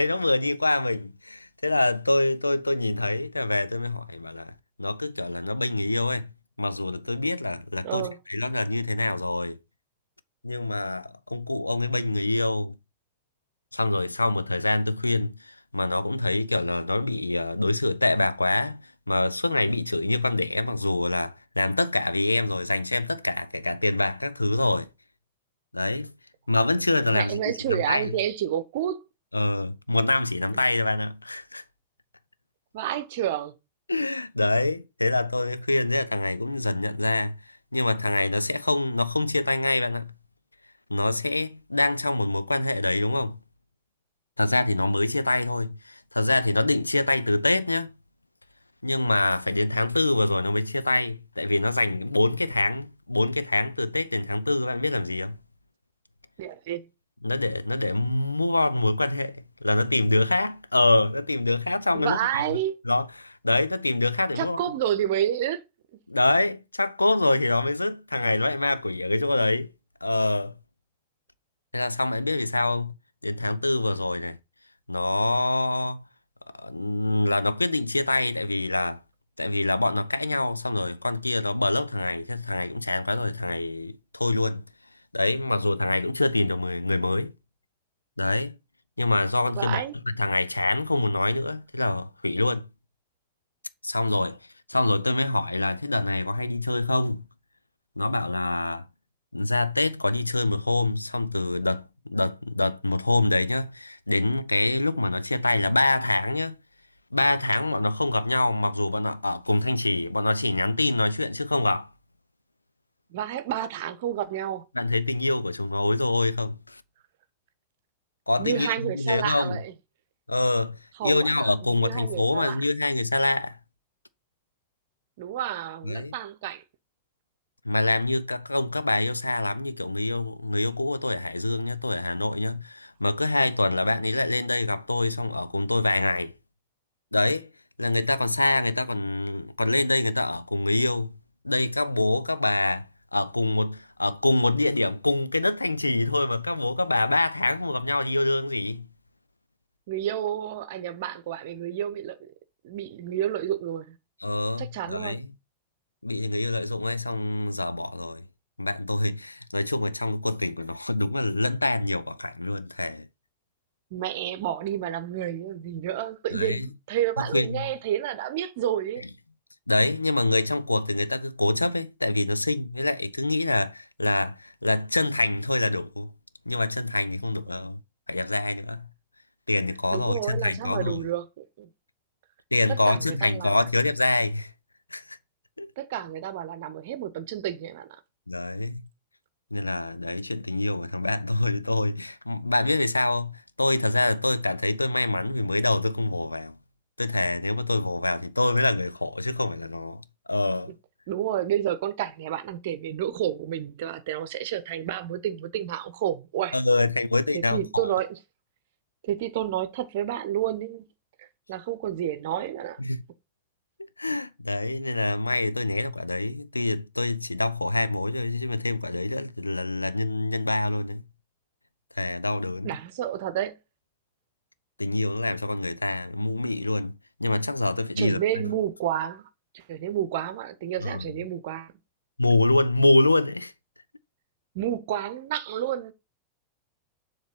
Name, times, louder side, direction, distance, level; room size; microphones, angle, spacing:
voice 1, 0.0-4.5 4.8-6.3 6.6-9.6 10.4-12.7 13.7-24.9 25.7-26.1 26.5-28.1 29.3-31.6 33.9-37.4 37.7-40.1 40.9-43.4 44.4-47.9 48.8-55.4 57.2-62.4 62.9-64.6 66.1-69.7 70.0-70.5 71.7-72.9 73.2-74.4 74.9-76.0 76.6-79.0 79.4-84.6 85.1-87.3 88.2-88.6 89.0-92.7 93.8-94.4 94.7-97.2 98.0-98.9 99.3-106.6 107.1-111.9 114.7-116.8 118.3-119.6 120.3-123.6 125.8-126.1 127.7-136.3 137.1-137.5 137.8-141.1 141.4-142.9 143.1-148.9 154.2-155.3 156.0-158.3 158.6-163.1 166.3-166.7 167.2-167.7 169.7-176.1 176.5-177.8 178.1-178.9 179.5-181.1 182.5-184.5 184.9-185.2 185.6-185.7 188.3-188.9 189.5-196.6 197.0-200.0 200.3-200.7 206.5-207.9 212.8-213.0 214.0-221.0 222.0-222.8 224.8-226.9 227.2-228.2 230.8-231.2 232.2-233.5, left 2 dB, 85° left, 0.4 m, -25 dB
voice 2, 7.8-8.2 27.1-29.0 32.7-33.5 56.4-56.9 61.9-62.8 64.4-65.6 89.5-89.9 113.1-114.7 118.4-119.7 121.0-122.6 125.2-126.6 149.9-152.3 152.6-154.0 154.6-155.2 163.9-169.0 177.5-177.7 179.9-181.7 182.7-183.6 185.8-188.0 201.1-206.6 207.3-208.2 209.0-210.9 211.2-212.8 222.6-223.5 228.0-229.3 229.5-231.7 234.5-235.9, right 11 dB, 55° right, 0.8 m, -30 dB
7.2 x 3.0 x 5.9 m
figure-of-eight pair, 90°, 0 cm